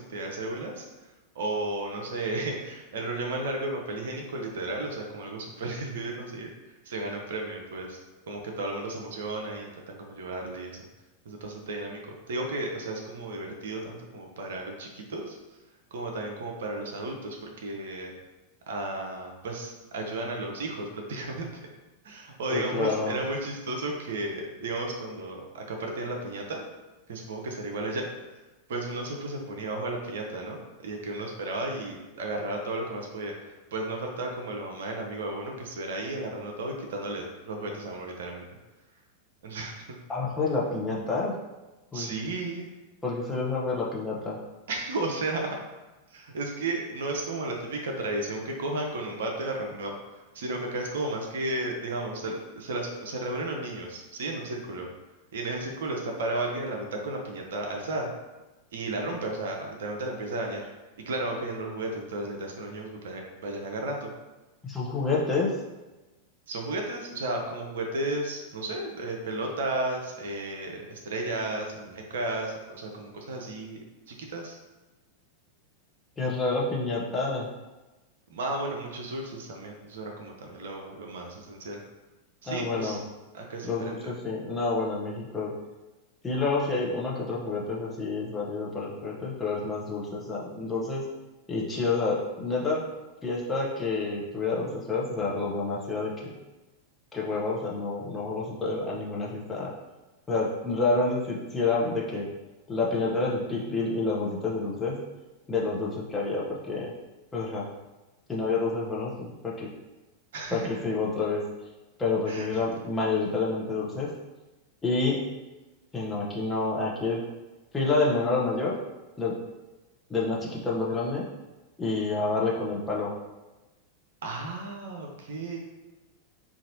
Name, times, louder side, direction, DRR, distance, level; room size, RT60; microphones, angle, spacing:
voice 1, 0.0-6.5 6.8-8.0 8.3-10.7 11.2-15.3 15.9-18.1 18.7-21.6 22.0-26.6 27.1-28.1 28.7-38.5 39.4-40.0 41.9-42.7 44.7-45.6 46.1-49.9 50.3-54.9 55.3-58.1 58.7-60.7 61.1-64.1 66.5-74.6 78.3-81.8 82.4-83.0 83.3-84.0 110.3-110.7 112.3-112.6 124.2-125.6, right 2 dB, 60° right, 1 dB, 0.5 m, -33 dB
voice 2, 22.5-23.1 40.1-41.3 41.9-42.1 43.0-44.4 64.6-65.6 76.2-77.5 82.5-83.0 83.6-85.5 86.2-91.0 91.5-92.8 93.2-96.3 97.1-99.7 100.3-102.3 102.7-105.0 105.5-106.9 107.3-107.7 108.3-109.7 110.5-111.4 112.0-114.1 114.8-115.2 115.9-117.2 117.7-118.8 119.2-119.4 120.1-121.3 121.8-123.1, left 3 dB, 15° left, -4 dB, 0.7 m, -28 dB
4.0 x 2.4 x 2.7 m, 1.1 s
figure-of-eight pair, 90°, 0 cm